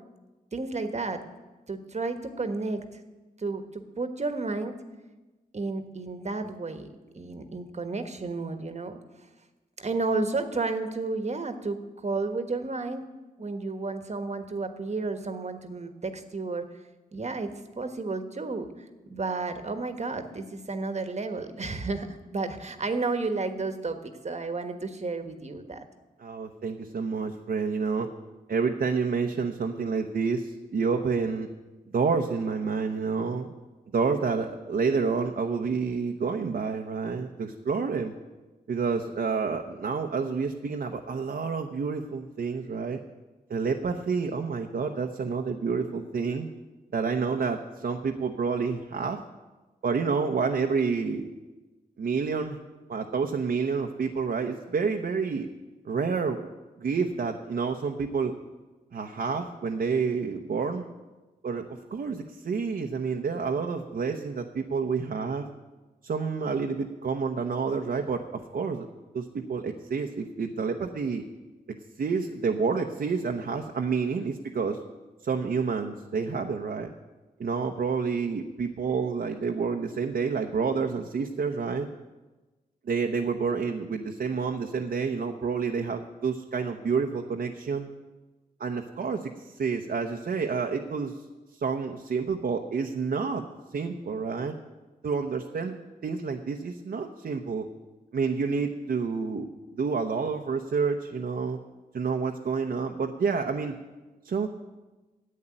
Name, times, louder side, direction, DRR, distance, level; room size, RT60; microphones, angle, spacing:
voice 1, 0.5-1.2 1.7-2.8 3.4-4.7 5.5-6.9 7.1-9.0 9.8-13.0 13.4-16.6 17.1-18.8 19.1-25.8, right 3 dB, 45° right, 8 dB, 1.4 m, -32 dB
voice 2, 26.2-28.1 28.5-31.5 31.9-33.5 33.9-38.1 38.7-43.0 43.5-46.5 46.9-49.2 49.8-51.3 52.0-52.6 52.9-55.5 55.8-56.5 56.8-58.3 58.9-60.9 61.4-65.5 66.0-68.9 69.1-71.2 72.0-74.8 75.2-76.9 77.4-81.9 82.9-87.9 88.6-91.2 91.6-93.4 93.7-94.5 95.0-95.7 96.0-97.7 98.1-99.5 99.7-101.6 101.9-103.7 104.2-104.5, right 5 dB, 65° right, 3 dB, 0.9 m, -29 dB
11.0 x 8.6 x 8.8 m, 1.2 s
cardioid pair, 60°, 16 cm